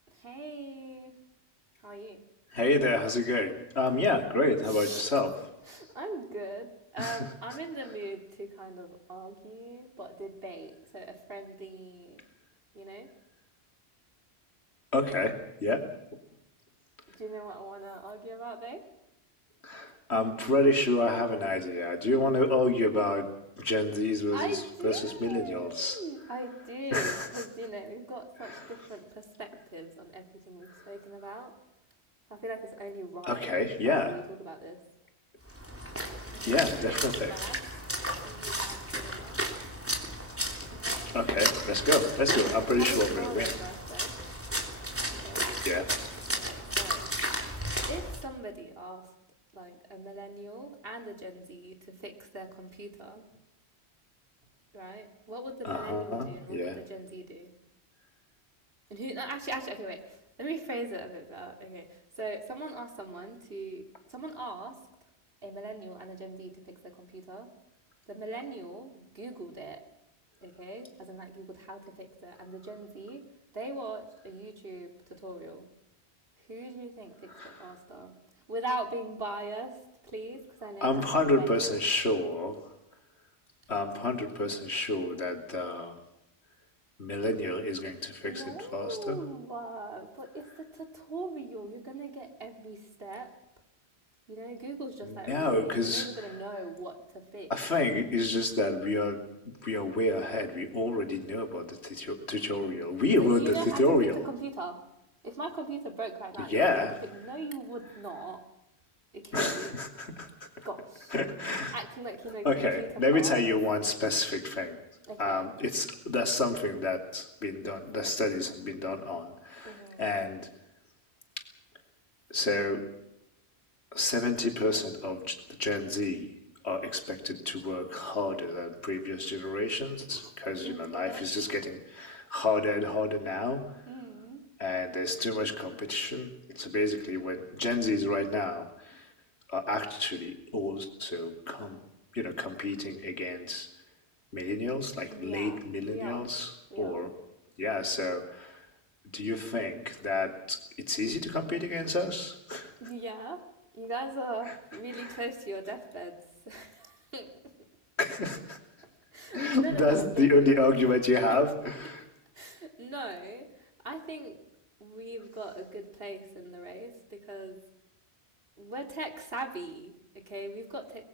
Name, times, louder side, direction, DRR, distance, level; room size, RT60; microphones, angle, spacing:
voice 1, 0.1-1.1 1.8-2.2 3.9-4.1 4.6-5.1 5.6-12.2 12.7-13.1 17.2-18.8 24.3-31.5 32.3-33.5 33.8-34.8 36.3-37.6 38.1-39.4 40.7-41.1 42.4-44.1 45.1-45.4 46.3-47.1 47.9-49.1 49.5-53.3 54.7-57.5 58.9-64.8 65.4-67.5 68.1-69.8 70.4-73.2 73.5-75.6 76.5-78.1 78.5-79.8 80.0-81.8 88.3-93.3 94.3-97.5 103.2-104.0 104.2-104.8 105.2-108.4 109.1-109.7 110.6-111.1 111.7-113.4 115.1-115.5 119.6-120.2 130.1-130.3 130.6-131.6 133.9-134.4 145.1-146.3 146.7-147.0 152.8-153.4 153.7-156.2 156.4-157.3 159.1-160.8 161.3-161.4 162.3-164.4 164.8-167.6 168.6-171.1, right 2 dB, 60° right, 4 dB, 3.2 m, -40 dB
voice 2, 2.5-5.3 7.0-7.3 14.9-15.9 19.6-23.3 23.6-26.0 26.9-27.4 28.4-28.7 30.7-30.9 33.3-34.2 36.4-37.3 38.5-38.8 41.1-43.6 45.6-45.9 55.6-56.8 77.3-77.7 80.8-82.6 83.7-86.0 87.0-89.2 95.1-96.1 97.5-104.2 106.5-107.0 109.3-110.3 111.1-111.8 112.4-114.8 115.2-120.5 122.3-122.9 123.9-126.3 126.6-133.7 134.6-139.1 139.5-141.8 142.1-143.7 144.3-147.1 147.6-148.6 149.1-152.7 154.9-155.2 158.0-158.6 159.3-162.0, left 2 dB, 80° left, 4 dB, 3.2 m, -29 dB
Splash splatter, 35.5-48.2, equal, 10° right, 3.4 m, -34 dB
24.5 x 21.0 x 6.1 m, 0.85 s
omnidirectional pair, 1.1 m